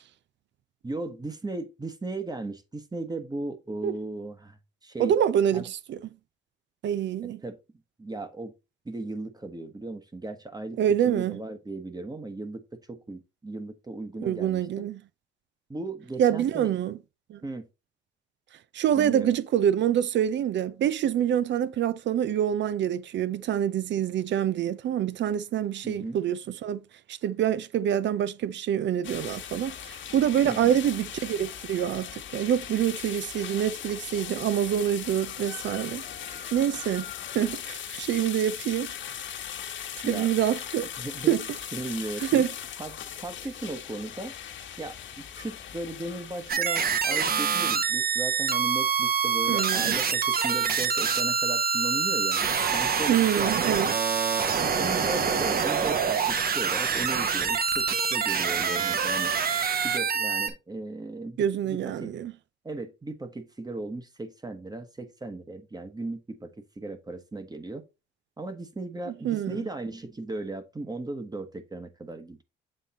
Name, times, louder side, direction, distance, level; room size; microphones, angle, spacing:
voice 1, 0.8-5.1 5.5-5.7 7.2-7.6 8.0-8.5 8.8-10.8 11.1-14.7 15.7-16.7 17.4-17.7 18.9-19.3 25.8-26.2 30.4-30.8 40.0-40.3 41.0-41.4 41.7-42.4 42.8-44.3 44.8-52.4 52.7-53.8 54.6-59.3 59.8-61.4 61.6-62.1 62.6-67.8 68.4-72.4, right 2 dB, 20° right, 1.1 m, -36 dB
voice 2, 5.0-6.0 6.8-7.4 10.8-11.4 14.2-15.0 16.2-17.0 17.3-17.4 18.7-26.8 27.2-36.0 36.5-37.1 37.3-38.9 40.0-40.9 41.3-41.5 42.2-42.5 49.5-50.0 53.1-53.9 61.4-62.3 69.2-69.7, right 10 dB, 65° right, 0.6 m, -26 dB
sound 1, 29.0-46.5, left 9 dB, 70° left, 1.3 m, -39 dB
sound 2, 46.5-60.5, right 6 dB, 50° right, 1.2 m, -26 dB
7.6 x 3.7 x 4.2 m
cardioid pair, 90°, 20 cm